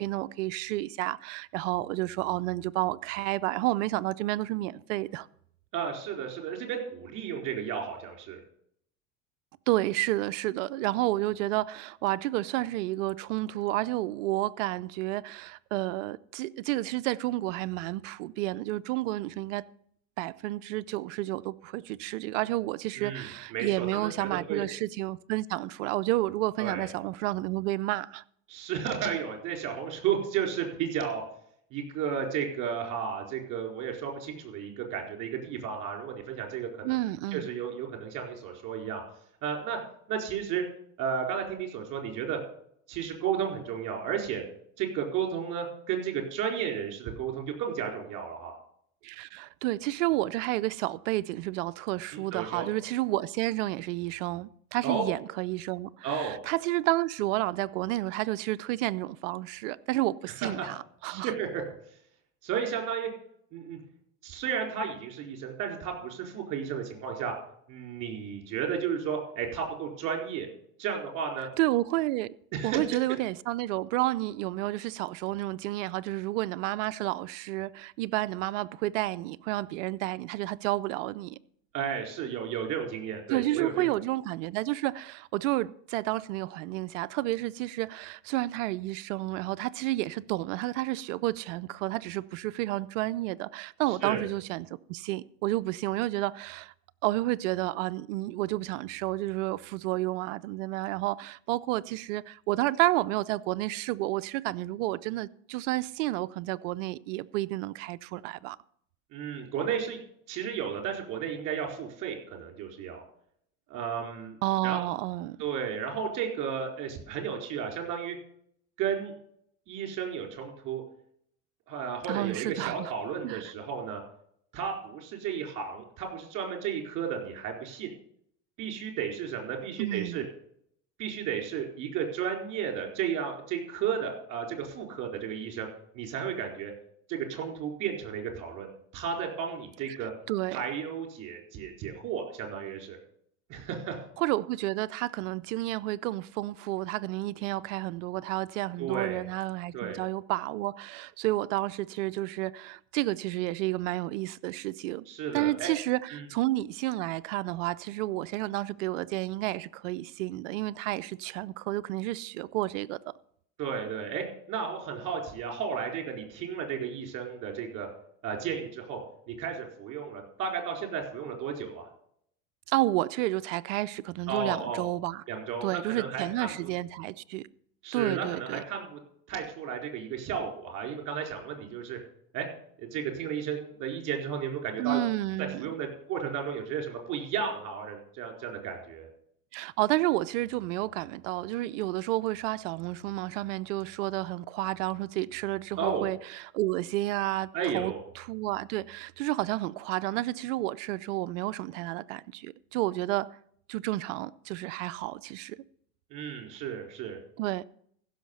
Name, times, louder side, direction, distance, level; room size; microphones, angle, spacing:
voice 1, 0.0-5.3 9.7-19.6 20.2-28.2 36.8-37.4 49.0-61.4 71.6-72.3 72.6-81.4 83.3-96.7 97.0-108.6 114.4-115.4 122.1-122.9 123.2-123.5 129.8-130.3 139.9-140.0 140.3-140.6 144.2-155.0 155.3-163.0 172.7-175.2 175.6-177.5 177.9-178.6 184.8-185.7 189.5-197.5 197.7-203.3 203.7-205.6 207.4-207.6, right 17 dB, 70° right, 0.6 m, -30 dB
voice 2, 5.7-8.4 23.0-24.6 26.6-26.9 28.5-31.2 31.7-37.0 37.3-39.0 39.4-39.8 40.1-40.6 41.0-42.4 42.9-44.4 44.8-48.5 52.1-52.7 54.8-55.1 56.0-56.4 60.4-60.7 61.0-61.6 62.4-63.1 63.5-63.8 64.2-67.3 67.7-70.5 70.8-71.5 72.5-72.8 81.7-83.8 94.0-94.3 109.1-110.0 110.3-113.0 113.7-114.4 114.6-114.8 115.4-118.2 118.8-119.1 119.7-120.8 121.7-124.0 124.5-127.9 128.6-130.2 131.0-135.7 135.9-136.7 137.1-138.7 138.9-140.1 140.5-143.0 143.5-144.0 148.8-149.2 149.7-150.0 155.1-155.7 156.1-156.2 163.6-167.9 168.2-169.0 169.3-171.9 174.3-174.8 175.3-176.7 177.8-179.0 179.3-182.0 182.3-182.5 182.8-185.0 185.4-189.1 195.8-196.1 197.5-198.0 206.1-207.2, right 7 dB, 50° right, 4.5 m, -33 dB
15.5 x 6.5 x 5.4 m
supercardioid pair, 100°, 39 cm